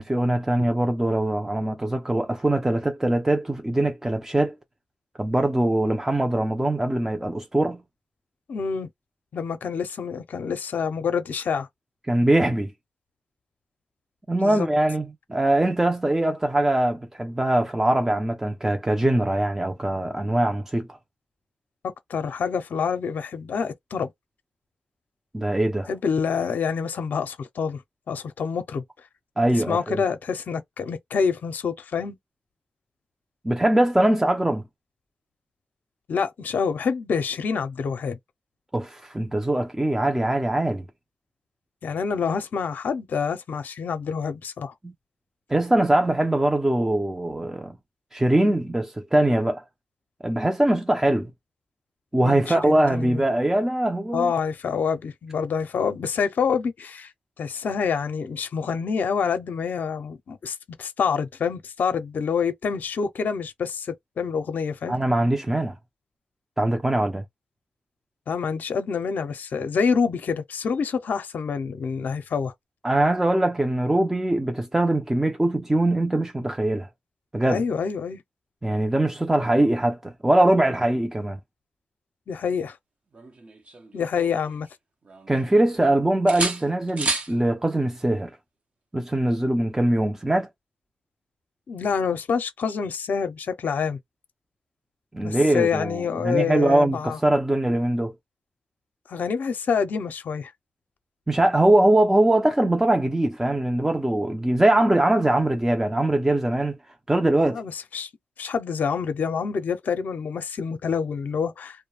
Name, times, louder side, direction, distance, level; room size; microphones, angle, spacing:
voice 1, 0.0-4.5 5.2-7.8 12.1-12.7 14.3-20.9 25.3-25.9 29.4-30.0 33.4-34.6 38.7-40.8 44.8-44.9 45.5-47.7 48.1-49.6 50.2-51.3 52.1-54.3 64.9-65.7 66.6-67.2 72.8-76.9 77.3-77.6 78.6-81.4 85.3-88.3 88.9-90.5 95.1-98.1 101.3-106.8 107.1-107.6, right 1 dB, 15° right, 0.5 m, -22 dB
voice 2, 8.5-8.9 9.3-11.7 14.4-14.7 21.8-24.1 25.9-27.8 28.1-28.8 29.5-32.2 36.1-38.2 41.8-44.7 52.2-53.2 54.1-57.1 57.4-65.0 68.3-72.5 77.5-78.2 82.3-82.8 83.9-84.7 91.7-94.0 95.2-97.2 99.1-100.5 107.5-108.1 108.4-111.9, left 6 dB, 70° left, 0.6 m, -27 dB
sound 1, 83.1-84.7 85.1-85.9 86.3-87.3 89.2-89.4, right 3 dB, 45° right, 0.8 m, -31 dB
2.2 x 2.1 x 3.1 m
cardioid pair, 55°, 3 cm